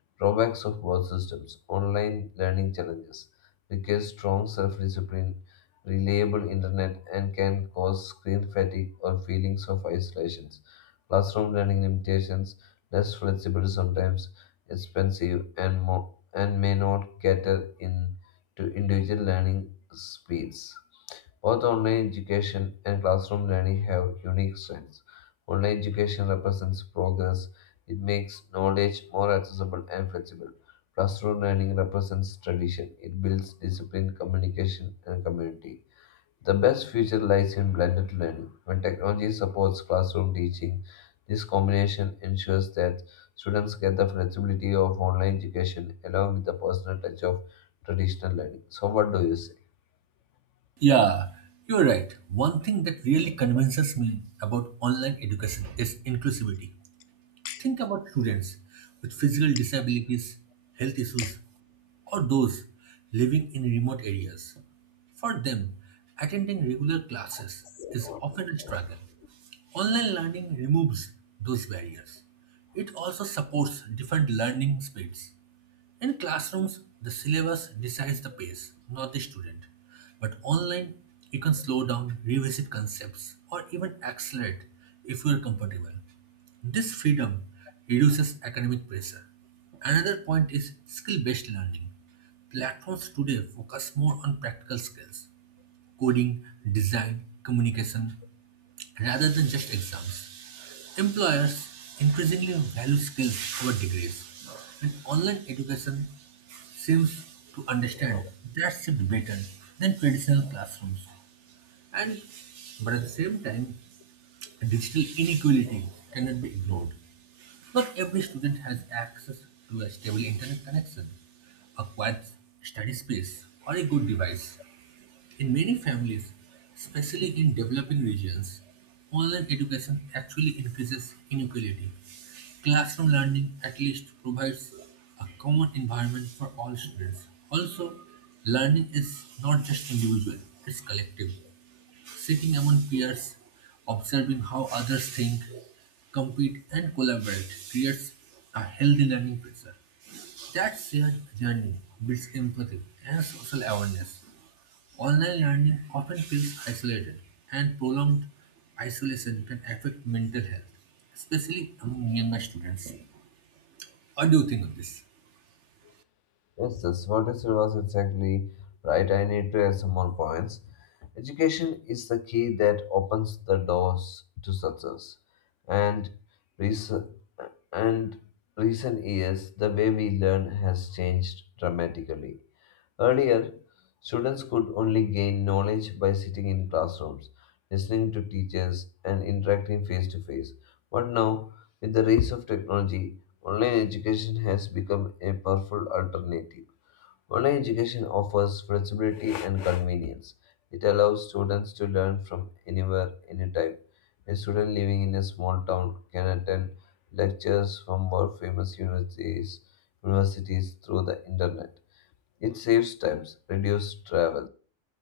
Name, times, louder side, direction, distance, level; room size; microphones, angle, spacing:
voice 1, 0.2-3.2 3.7-5.3 5.8-12.5 12.9-16.1 16.3-18.1 18.6-20.8 21.1-27.5 27.9-30.5 31.0-35.8 36.4-47.4 47.9-49.6 57.4-57.6 61.2-61.3 67.8-68.2 68.6-68.8 108.0-108.2 166.6-168.5 168.8-170.6 171.2-175.1 175.7-176.1 176.6-177.1 177.4-178.2 178.6-182.4 183.0-183.6 184.0-187.3 187.7-190.5 190.9-193.2 193.4-196.6 197.3-200.3 200.7-203.8 204.3-206.7 207.1-209.6 210.0-211.7 212.4-214.5, left 11 dB, 75° left, 0.9 m, -27 dB
voice 2, 50.8-56.7 57.6-60.3 60.8-61.3 62.1-64.5 65.2-65.7 66.2-67.6 67.9-69.0 69.7-71.1 71.4-72.2 72.7-75.3 76.0-79.6 79.9-80.9 81.3-86.0 86.6-89.3 89.8-91.9 92.5-95.3 96.0-98.1 98.8-111.2 111.9-113.8 114.4-117.0 117.4-119.4 119.7-121.1 121.5-122.3 122.6-128.6 129.1-141.4 141.9-143.4 143.6-145.7 146.1-149.7 150.0-154.3 154.9-157.2 157.5-158.3 158.8-160.6 161.1-163.1 163.8-163.9 164.2-165.0, right 7 dB, 65° right, 1.1 m, -28 dB
8.9 x 8.0 x 2.8 m
omnidirectional pair, 1.3 m